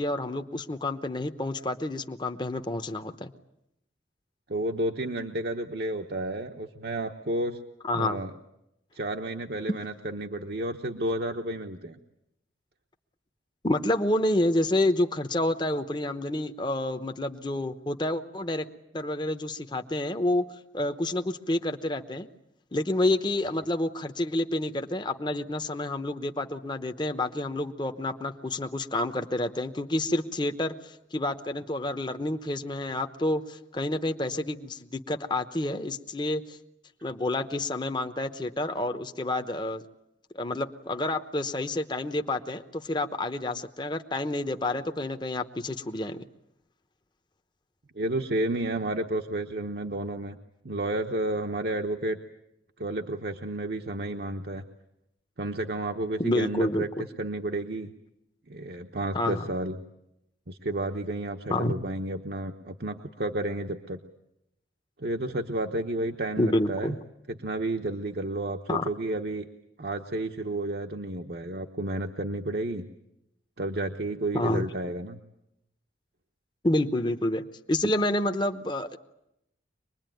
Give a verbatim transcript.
और हम लोग उस मुकाम पे नहीं पहुंच पाते जिस मुकाम पे हमें पहुंचना होता है। तो वो दो तीन घंटे का जो प्ले होता है उसमें आपको हाँ हाँ। अ, चार महीने पहले मेहनत करनी पड़ती है और सिर्फ दो हजार रुपये ही मिलते हैं। मतलब वो नहीं है, जैसे जो खर्चा होता है ऊपरी आमदनी अ, मतलब जो होता है वो डायरेक्टर वगैरह जो सिखाते हैं वो अ, कुछ ना कुछ पे करते रहते हैं। लेकिन वही है कि मतलब वो खर्चे के लिए पे नहीं करते हैं, अपना जितना समय हम लोग दे पाते उतना देते हैं, बाकी हम लोग तो अपना अपना कुछ ना कुछ काम करते रहते हैं। क्योंकि सिर्फ थिएटर की बात करें तो अगर लर्निंग फेज में है आप तो कहीं ना कहीं पैसे की दिक्कत आती है। इसलिए मैं बोला कि समय मांगता है थिएटर, और उसके बाद अ, मतलब अगर आप सही से टाइम दे पाते हैं तो फिर आप आगे जा सकते हैं, अगर टाइम नहीं दे पा रहे हैं तो कहीं ना कहीं आप पीछे छूट जाएंगे। ये तो सेम ही है हमारे प्रोफेशन में, दोनों में। लॉयर हमारे एडवोकेट वाले प्रोफेशन में भी समय ही मांगता है। कम से कम आपको किसी के बिल्कुल अंडर बिल्कुल। प्रैक्टिस करनी पड़ेगी ये पाँच हाँ दस हाँ साल। उसके बाद ही कहीं आप सेटल हो हाँ। पाएंगे, अपना अपना खुद का करेंगे जब तक। तो ये तो सच बात है कि भाई टाइम लगता है। बिल्कुल। कितना भी जल्दी कर लो, आप सोचो हाँ कि अभी आज से ही शुरू हो जाए तो नहीं हो पाएगा, आपको मेहनत करनी पड़ेगी, तब जाके ही कोई हाँ। रिजल्ट आएगा ना। बिल्कुल बिल्कुल भैया, इसलिए मैंने मतलब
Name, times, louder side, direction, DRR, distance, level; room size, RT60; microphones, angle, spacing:
voice 1, 0.0-3.3 7.8-8.2 9.7-9.8 13.6-18.7 18.9-20.5 20.7-22.3 22.7-36.6 37.0-39.8 40.3-46.2 56.2-57.0 59.1-59.4 61.5-61.7 66.4-67.0 68.7-68.9 74.3-74.7 76.6-79.0, left 1 dB, 25° left, 7 dB, 0.9 m, -29 dB
voice 2, 4.5-7.6 7.9-8.3 8.9-12.0 47.9-50.4 50.6-52.2 52.8-54.6 55.4-56.9 57.2-57.9 58.5-59.8 60.5-64.0 65.0-67.0 67.4-69.5 69.8-72.9 73.6-75.2, right 1 dB, 55° right, 4 dB, 1.0 m, -31 dB
24.5 x 21.0 x 9.2 m, 0.84 s
head